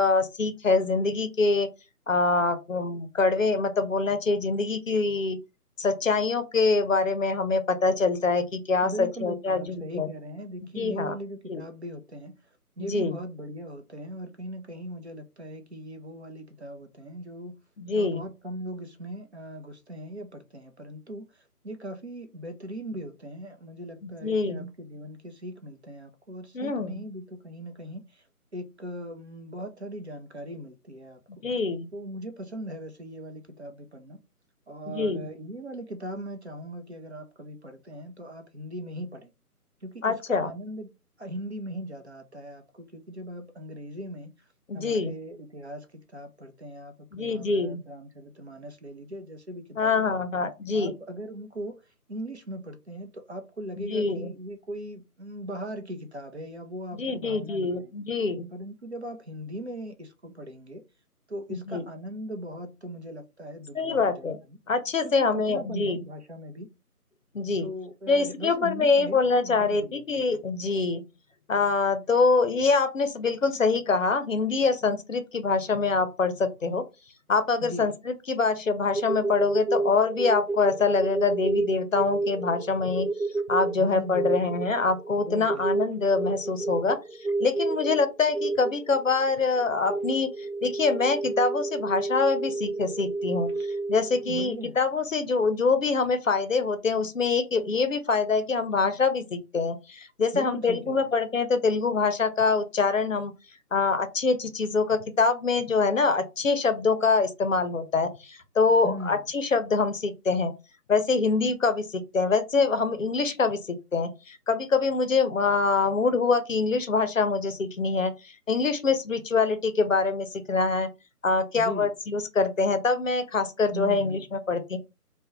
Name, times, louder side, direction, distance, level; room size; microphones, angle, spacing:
voice 1, 0.0-1.7 2.1-5.4 5.8-10.1 10.8-11.2 11.5-11.6 12.8-13.2 17.8-18.2 24.0-24.7 26.5-27.0 31.4-31.9 34.9-35.3 40.0-40.5 44.7-45.2 47.1-47.8 49.8-50.9 53.8-54.3 57.0-58.5 61.5-61.8 63.7-64.4 64.7-66.0 67.3-67.7 68.1-71.0 71.5-76.8 77.3-83.1 83.5-87.0 87.4-93.5 93.9-103.3 103.7-110.5 110.9-118.1 118.5-120.9 121.2-124.2 124.5-124.8, left 4 dB, 55° left, 0.6 m, -25 dB
voice 2, 8.8-12.4 12.8-17.6 17.9-28.2 28.5-31.5 31.9-34.2 34.7-39.3 39.8-40.9 41.2-44.3 44.7-50.0 50.7-51.8 52.1-57.9 58.5-60.8 61.3-64.3 65.0-66.7 67.6-70.0 77.6-77.9 83.8-84.5 85.3-85.6 94.3-94.8 100.3-101.1 108.8-109.2 121.6-121.9 123.7-124.3, equal, 45° right, 0.6 m, -39 dB
sound 1, 78.9-94.6, right 3 dB, 65° right, 1.1 m, -30 dB
2.9 x 2.2 x 3.5 m
figure-of-eight pair, 160°, 47 cm